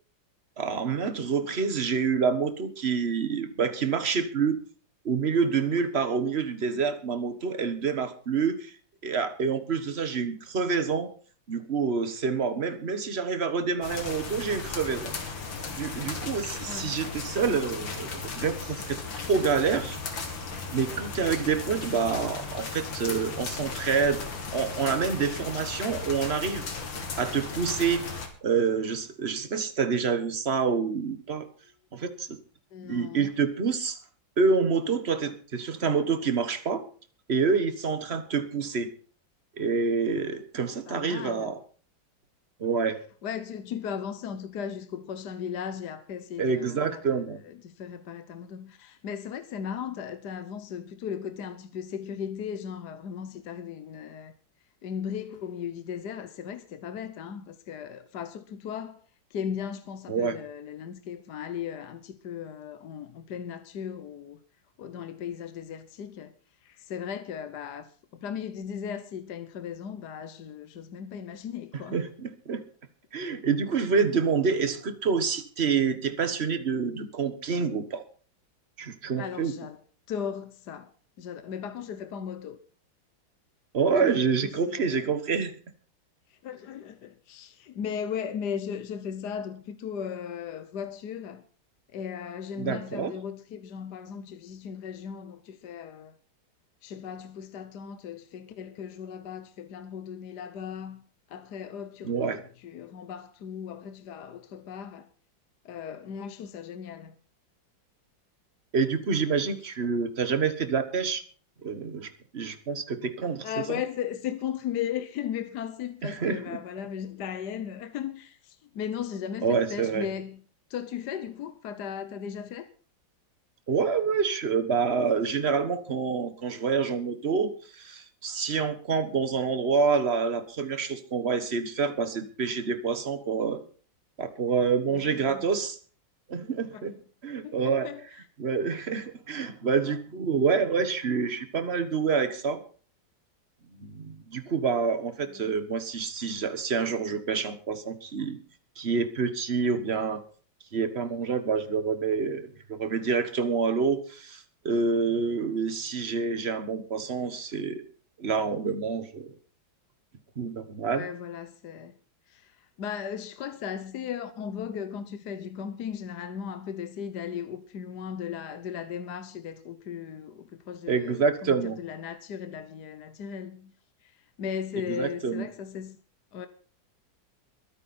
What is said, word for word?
À maintes reprises, j'ai eu la moto qui, bah, qui marchait plus au milieu de nulle part, au milieu du désert. Ma moto, elle démarre plus. Et, à- et en plus de ça, j'ai une crevaison. Du coup, euh, c'est mort. Même, même si j'arrive à redémarrer ma moto, j'ai une crevaison. Du, du coup, si, si Ouais. j'étais seul, euh, vraiment, ça serait trop galère. Mais quand tu es avec des potes, bah, en fait, euh, on s'entraide, on, on a même des formations où on arrive à te pousser. Euh, je sais, je sais pas si tu as déjà vu ça ou pas. En fait, ils, ils Non. te poussent, eux en moto, toi, tu es, sur ta moto qui marche pas, et eux, ils sont en train de te pousser. Et comme ça, C'est tu pas arrives mal. à... Ouais, Ouais, tu, tu peux avancer en tout cas jusqu'au prochain village et après essayer de, voilà, exactement. de, de faire réparer ta moto. Mais c'est vrai que c'est marrant, tu avances plutôt le côté un petit peu sécurité, genre euh, vraiment si tu arrives une, euh, une brique au milieu du désert, c'est vrai que c'était pas bête, hein, parce que, enfin, surtout toi qui aimes bien, je pense, un peu Ouais. le, le landscape, enfin, aller euh, un petit peu euh, en, en pleine nature ou, ou dans les paysages désertiques. C'est vrai que, bah, au plein milieu du désert, si tu as une crevaison, bah, je, j'ose même pas imaginer, quoi. Et du coup, je voulais te demander, est-ce que toi aussi, tu es, passionné de, de camping ou pas? Tu, tu en fais Alors, ou pas? j'adore ça. J'adore. Mais par contre, je le fais pas en moto. Ouais, j'ai j'ai compris, j'ai compris. Mais ouais, mais je, je fais ça, donc plutôt euh, voiture. Et euh, j'aime bien faire des D'accord. road trips. Genre, par exemple, tu visites une région, donc tu fais, euh, je sais pas, tu poses ta tente, tu fais quelques jours là-bas, tu fais plein de randonnées là-bas. Après, hop, tu, Ouais. tu rembarres tout. Après, tu vas autre part. Euh, moi, je trouve ça génial. Et du coup, j'imagine que tu n'as jamais fait de la pêche. Euh, je, je pense que tu es contre, c'est Ah ça? ouais, c'est c'est contre mes, mes principes parce que bah voilà, végétarienne. Mais non, j'ai jamais fait de Ouais, c'est pêche. vrai. Mais toi, tu fais du coup? Enfin, t'as, t'as déjà fait? Ouais, ouais, je- bah, généralement, quand, quand je voyage en moto, si on campe dans un endroit, la, la première chose qu'on va essayer de faire, bah, c'est de pêcher des poissons pour, euh, bah, pour euh, Pour manger bouffer. gratos. Ouais. Bah, bah, du coup, ouais, ouais, je suis, je suis pas mal doué avec ça. Du coup, bah, en fait, euh, moi, si, si, j'a- si un jour je pêche un poisson qui, qui est petit ou bien qui est pas mangeable, bah, je le remets, je le remets directement à l'eau. Euh, et si j'ai, j'ai un bon poisson, c'est là, on le mange du coup Ouais, normal. voilà, c'est. Bah, je crois que c'est assez euh, en vogue quand tu fais du camping, généralement, un peu d'essayer d'aller au plus loin de la, de la démarche et d'être au plus, au plus proche de, comment dire, de Exactement. la nature et de la vie euh, naturelle. Mais c'est, c'est vrai que Exactement. ça, c'est, ouais.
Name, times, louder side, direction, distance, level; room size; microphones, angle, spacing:
voice 1, 0.6-4.6 5.0-8.7 9.0-11.1 11.5-15.1 15.7-20.0 20.7-24.2 24.5-26.6 27.2-28.1 28.4-31.5 31.9-32.3 32.9-34.0 34.4-36.8 37.3-38.9 39.6-41.6 42.6-43.0 46.4-47.4 60.1-60.4 71.7-72.6 73.1-78.0 78.8-79.5 83.7-85.5 92.6-93.1 102.0-102.4 108.7-111.2 111.6-113.8 116.0-116.6 119.4-120.1 123.7-133.6 134.2-135.8 136.3-136.9 137.2-137.9 138.4-142.6 143.7-148.4 148.8-150.2 150.7-157.8 158.2-159.3 160.4-161.1 170.9-171.8 174.9-175.5, right 5 dB, 35° right, 1.5 m, -27 dB
sound 1, 13.8-28.3, left 4 dB, 85° left, 3.1 m, -36 dB
voice 2, 16.7-17.1 32.7-33.3 40.7-41.5 43.2-54.3 54.8-59.0 59.3-64.4 64.8-66.4 66.6-72.0 79.2-79.8 80.1-80.9 81.2-82.6 84.0-85.0 86.3-91.4 91.9-96.2 96.8-101.0 101.3-105.1 105.6-107.2 109.6-109.7 113.2-120.4 120.7-122.7 134.9-135.5 136.7-137.0 137.4-138.1 145.3-145.5 160.9-162.0 162.3-173.7 174.0-176.0 176.3-176.5, left 8 dB, 65° left, 1.4 m, -37 dB
22.0 x 9.8 x 4.3 m
omnidirectional pair, 2.1 m